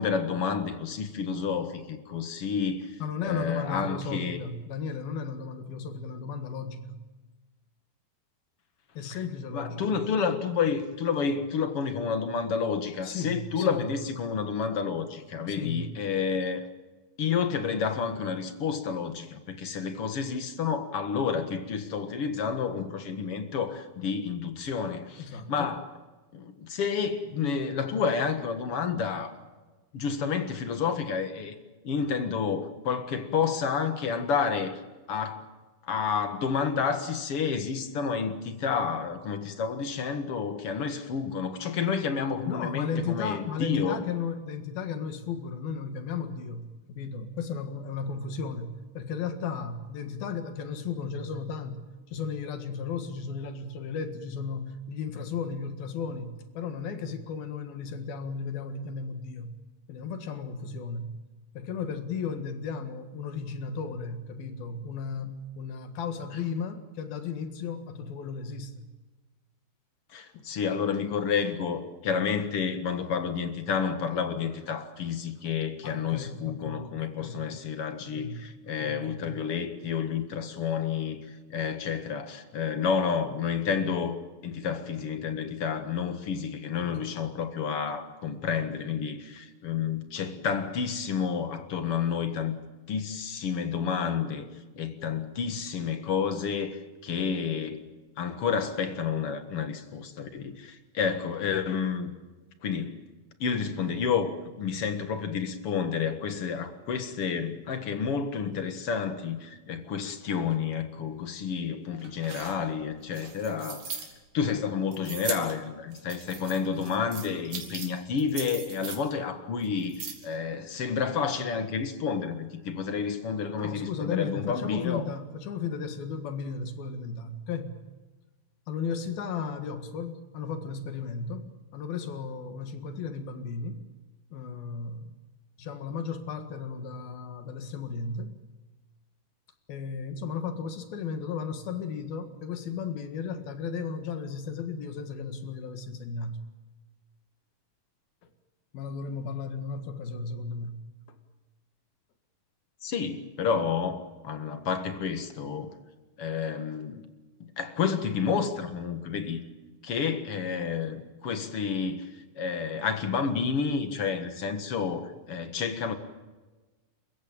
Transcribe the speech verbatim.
a domande così filosofiche, così Ma non è una eh, domanda filosofica, anche... Daniele, non è una domanda filosofica, è una domanda logica. È semplice e Ma tu, logica. la, tu la, tu vai- tu la vai- tu la poni come una domanda logica. Se Sì, tu la sì, vedessi come una domanda logica, sì. vedi, eh, io ti avrei dato anche una risposta logica, perché se le cose esistono, allora ti, ti sto utilizzando un procedimento di induzione. Esatto. Ma mh, se eh, la tua è anche una domanda giustamente filosofica, e e intendo qual- che possa anche andare a a domandarsi se esistano entità, come ti stavo dicendo, che a noi sfuggono, ciò che noi chiamiamo No, ma comunemente l'entità, come ma l'entità Dio. che, noi- l'entità che a noi sfuggono, noi non li chiamiamo Dio, capito? Questa è una, è una confusione, perché in realtà le entità che, che a noi sfuggono ce ne sono tante. Ci sono i raggi infrarossi, ci sono i raggi ultravioletti, ci sono gli infrasuoni, gli ultrasuoni, però non è che siccome noi non li sentiamo, non li vediamo, li chiamiamo Dio. Quindi non facciamo confusione, perché noi per Dio intendiamo un originatore, capito? Una, una causa prima che ha dato inizio a tutto quello che esiste. Sì, allora mi correggo. Chiaramente quando parlo di entità non parlavo di entità fisiche che a Ah, ok, noi sfuggono, ok, come ok, possono essere i raggi eh, ok. ultravioletti o gli ultrasuoni, eh, eccetera. Eh, no, no, non intendo entità fisiche, intendo entità non fisiche che noi non riusciamo proprio a comprendere. Quindi ehm, c'è tantissimo attorno a noi, tantissime domande e tantissime cose che ancora aspettano una, una risposta, vedi? Ecco, ehm, quindi io risponde, io mi sento proprio di rispondere a queste, a queste anche molto interessanti eh, questioni, ecco, così appunto generali, eccetera. Tu sei stato molto generale, stai, stai ponendo domande impegnative e alle volte a cui eh, sembra facile anche rispondere, perché ti potrei rispondere come No, ti scusa risponderebbe Daniele, un facciamo bambino. finta, facciamo finta di essere due bambini delle scuole elementari, ok? All'Università di Oxford hanno fatto un esperimento, hanno preso una cinquantina di bambini, eh, diciamo la maggior parte erano da- dall'estremo oriente, e, insomma hanno fatto questo esperimento dove hanno stabilito che questi bambini in realtà credevano già nell'esistenza di Dio senza che nessuno gliel'avesse insegnato. Ma ne dovremmo parlare in un'altra occasione, secondo me. Sì, però a parte questo, ehm, eh, questo ti dimostra comunque, vedi, che eh, questi, eh, anche i bambini, cioè nel senso, eh, cercano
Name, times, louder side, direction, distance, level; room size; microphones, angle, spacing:
voice 1, 0.0-4.4 9.1-9.2 9.5-16.7 17.2-25.8 26.3-29.3 29.9-31.5 31.8-34.8 35.1-35.4 35.9-44.0 70.1-81.2 81.5-84.2 84.4-92.6 92.9-94.5 94.7-97.8 98.2-102.1 102.6-103.0 103.4-104.3 104.6-113.9 114.3-125.0 152.8-155.7 156.2-157.0 157.4-159.4 159.8-162.1 162.4-165.9, left 6 dB, 50° left, 2.1 m, -30 dB
voice 2, 3.0-7.0 9.0-9.9 13.0-13.9 15.5-15.9 25.2-25.7 42.5-51.8 52.1-59.5 59.9-61.1 61.6-68.9 70.3-70.4 75.8-76.8 77.2-77.3 78.0-78.4 78.8-79.3 86.8-87.0 123.6-127.8 128.7-131.5 131.7-133.8 134.3-135.2 135.6-138.3 139.7-146.4 148.7-150.8, left 5 dB, 80° left, 3.6 m, -35 dB
sound 1, 112.0-114.1 114.9-115.5 115.9-117.9 118.2-119.0 119.6-120.3 120.7-120.8, right 6 dB, 65° right, 4.3 m, -38 dB
29.0 x 15.5 x 8.9 m
omnidirectional pair, 4.2 m